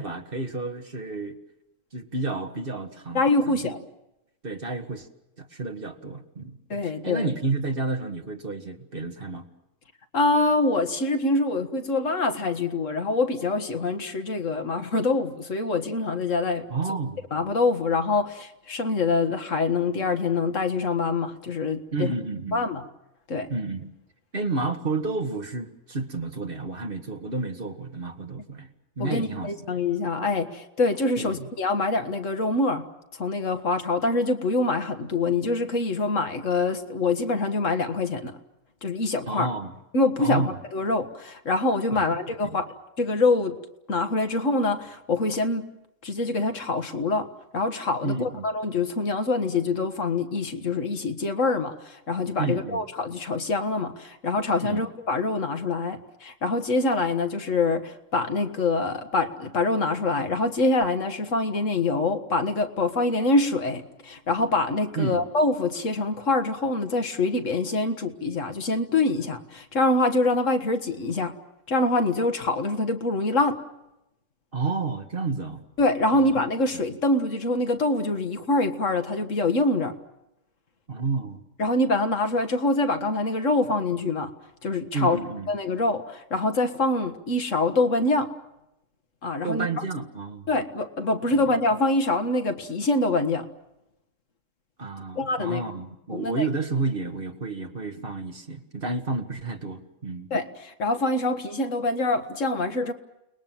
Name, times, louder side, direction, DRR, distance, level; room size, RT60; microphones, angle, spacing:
voice 1, 0.0-1.4 1.9-3.7 4.4-5.1 5.4-6.6 6.8-9.5 16.7-17.2 21.9-22.6 23.5-23.9 24.3-28.7 29.0-29.5 31.2-31.5 39.3-39.7 40.2-40.5 41.9-42.0 42.4-42.6 48.0-48.5 52.4-52.8 54.6-54.8 65.0-65.2 74.5-75.6 76.1-76.3 80.9-81.4 84.9-85.5 89.4-90.5 94.8-100.3, right 3 dB, 45° right, 6 dB, 1.9 m, -30 dB
voice 2, 3.1-3.8 6.7-7.3 10.1-16.7 17.3-22.1 22.5-22.8 23.3-23.5 29.0-32.8 33.2-38.3 38.8-39.5 39.9-42.7 43.0-43.5 43.9-45.7 46.0-47.3 47.5-71.3 71.7-73.6 75.8-79.9 81.6-84.3 84.6-85.2 85.5-88.3 89.2-89.7 90.5-93.5 95.2-95.6 96.1-96.5 100.3-102.9, left 2 dB, 70° left, 7 dB, 1.9 m, -25 dB
30.0 x 20.0 x 7.5 m, 0.90 s
omnidirectional pair, 1.4 m